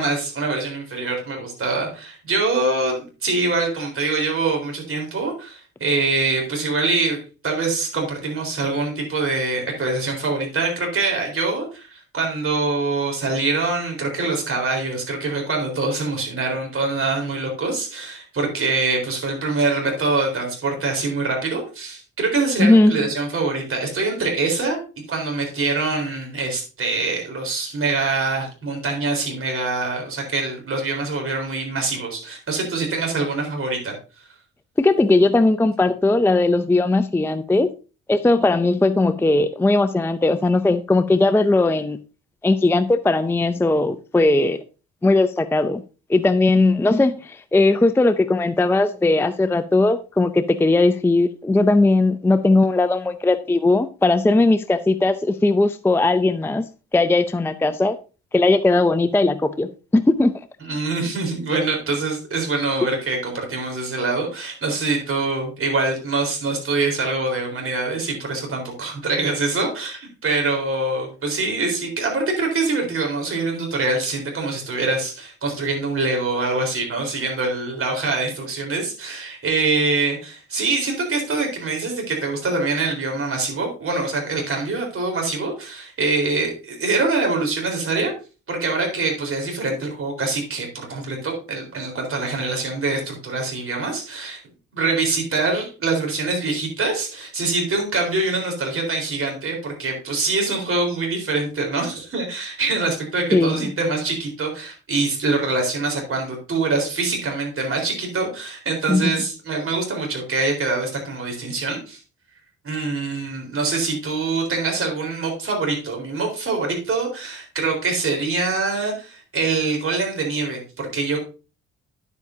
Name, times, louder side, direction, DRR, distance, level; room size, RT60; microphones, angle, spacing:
voice 1, 0.0-24.8 25.1-33.9 60.6-88.1 88.5-94.4 94.7-112.0 112.6-121.2, right 3 dB, 45° right, 2 dB, 4.2 m, -24 dB
voice 2, 22.6-23.1 34.8-37.7 38.1-42.0 42.4-44.6 45.0-45.8 46.1-56.7 56.9-58.0 58.3-60.3 103.3-103.7 108.9-109.1, left 2 dB, 10° left, 11 dB, 0.4 m, -18 dB
9.8 x 8.2 x 2.7 m, 0.34 s
cardioid pair, 90°, 30 cm